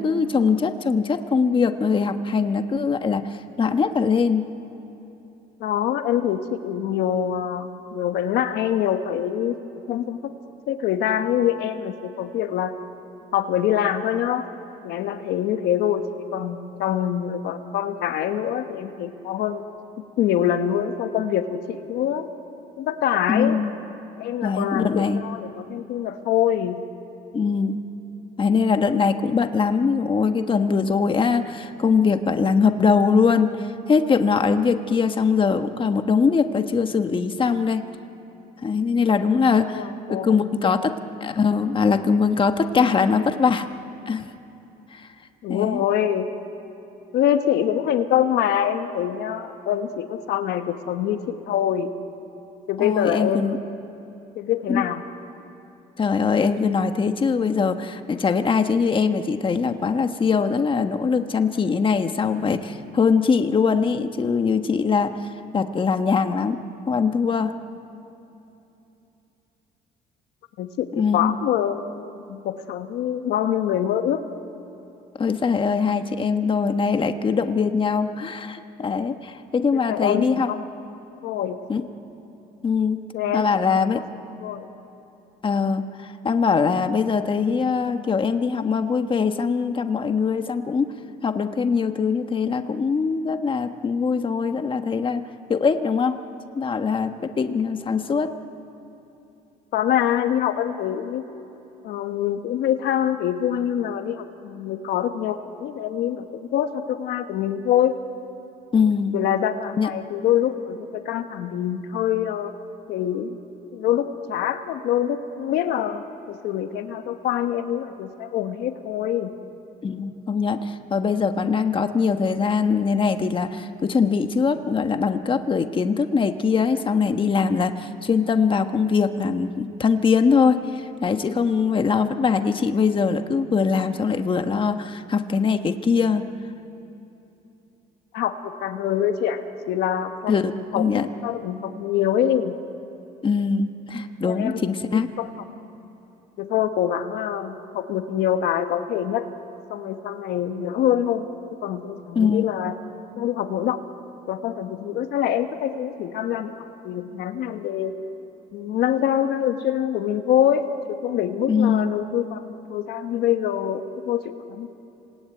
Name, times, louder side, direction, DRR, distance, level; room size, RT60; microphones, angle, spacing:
voice 1, 0.0-4.5 23.3-23.7 24.4-25.2 27.3-27.8 28.4-37.9 38.6-40.9 41.2-43.7 44.1-44.3 44.9-45.1 45.5-45.8 52.8-53.6 54.7-54.8 56.0-66.6 66.9-67.6 71.0-71.4 75.2-80.5 81.7-81.8 82.6-83.0 83.3-84.0 85.4-90.9 91.2-95.2 95.5-96.2 96.5-98.3 108.7-109.2 109.8-109.9 119.8-136.2 140.3-140.4 140.7-141.1 143.2-145.1 152.1-152.5 161.5-161.9, left 5 dB, 30° left, 7 dB, 1.3 m, -22 dB
voice 2, 5.6-9.5 9.9-10.2 10.7-12.7 13.3-14.5 14.8-16.0 16.3-19.7 20.2-22.3 22.8-23.6 24.2-26.8 39.7-40.4 40.6-40.7 45.4-46.3 47.1-51.9 52.7-53.6 54.3-55.0 70.6-71.8 72.3-74.2 79.7-80.6 81.2-81.6 83.1-83.4 84.4-84.7 99.7-101.2 101.8-108.0 109.1-112.5 112.9-113.4 113.7-119.3 138.1-140.4 140.7-142.5 144.2-145.3 146.4-149.3 149.7-151.3 151.6-152.7 153.2-153.8 154.3-157.9 158.5-164.7, left 10 dB, 75° left, 8 dB, 1.3 m, -25 dB
26.5 x 19.5 x 9.3 m, 2.9 s
cardioid pair, 110°, 17 cm